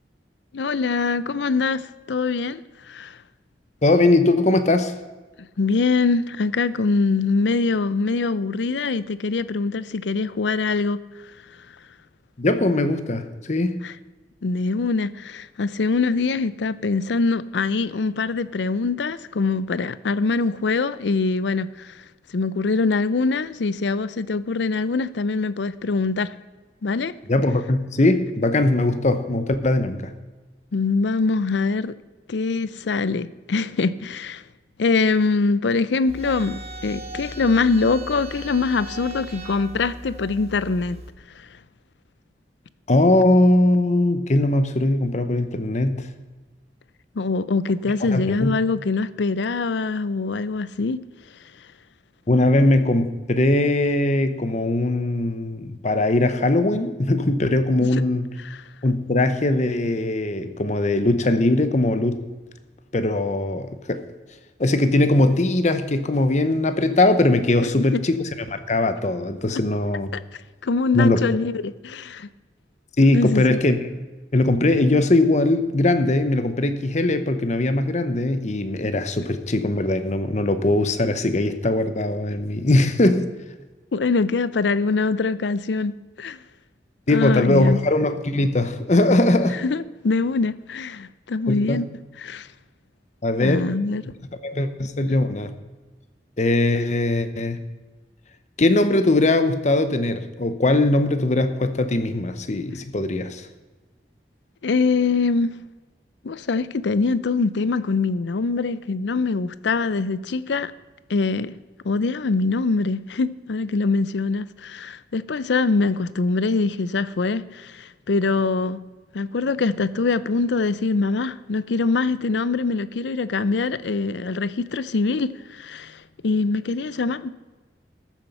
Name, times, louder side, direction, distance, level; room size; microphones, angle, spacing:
voice 1, 0.5-2.6 2.9-3.2 5.6-11.0 13.8-13.9 14.4-22.0 22.3-26.3 26.8-27.1 30.7-31.9 32.3-34.4 34.8-41.0 41.4-41.5 47.2-51.0 57.8-57.9 67.8-67.9 70.1-70.2 70.6-72.3 73.1-73.6 83.9-86.4 87.1-87.8 89.6-91.8 92.2-92.5 93.4-94.1 104.6-105.6 106.2-110.7 111.1-111.5 111.8-118.8 119.1-127.3, left 4 dB, 80° left, 0.5 m, -23 dB
voice 2, 3.8-4.9 12.4-13.8 27.3-30.1 42.9-46.1 48.1-48.5 52.3-58.3 58.8-62.2 62.9-64.0 64.6-68.2 68.5-70.1 70.9-71.2 73.0-73.8 74.3-83.3 87.1-89.6 91.5-91.8 93.2-93.7 94.4-95.5 96.4-97.6 98.6-103.4, left 2 dB, 40° left, 0.9 m, -20 dB
sound 1, 36.1-41.1, right 1 dB, 35° right, 1.4 m, -38 dB
13.5 x 7.3 x 5.4 m
head